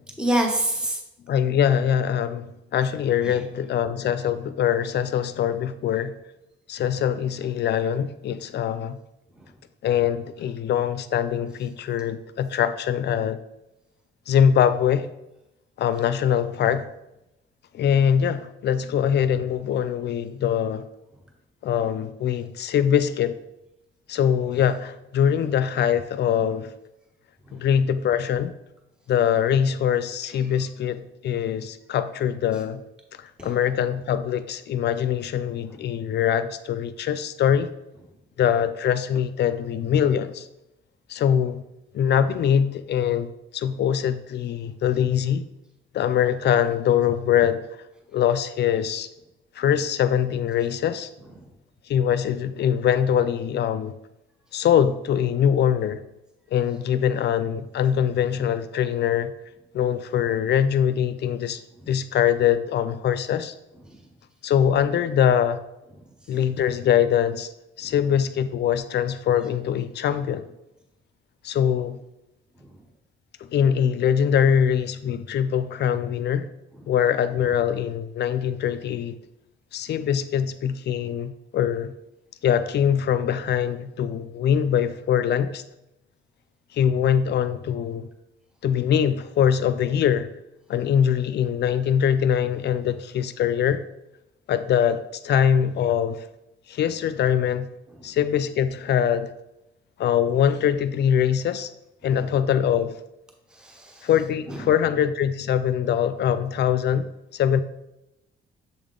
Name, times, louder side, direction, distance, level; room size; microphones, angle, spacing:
voice 1, 0.2-1.0 3.2-3.3 27.5-27.6 33.4-33.6 63.9-64.0 72.6-72.7 102.0-102.3 103.5-104.1 104.5-104.7, right 1 dB, 5° right, 0.7 m, -27 dB
voice 2, 1.3-6.2 6.7-9.0 9.8-13.4 14.3-15.1 15.8-16.9 17.7-20.8 21.6-23.3 24.1-26.7 27.5-28.5 29.1-32.8 33.2-37.7 38.4-40.5 41.1-41.6 41.9-45.5 45.9-47.7 48.1-49.1 49.6-51.1 51.9-53.9 54.5-56.0 56.5-59.3 59.7-61.6 61.9-63.5 64.4-65.6 66.3-67.5 67.8-70.5 71.4-72.0 73.5-76.5 76.9-79.2 79.7-81.9 82.4-85.6 86.7-88.1 88.6-90.3 90.7-93.8 94.5-96.3 96.7-97.7 98.0-99.3 100.0-101.7 102.0-103.0 104.0-107.6, left 9 dB, 55° left, 0.4 m, -23 dB
7.1 x 3.5 x 3.7 m
cardioid pair, 145°, 21 cm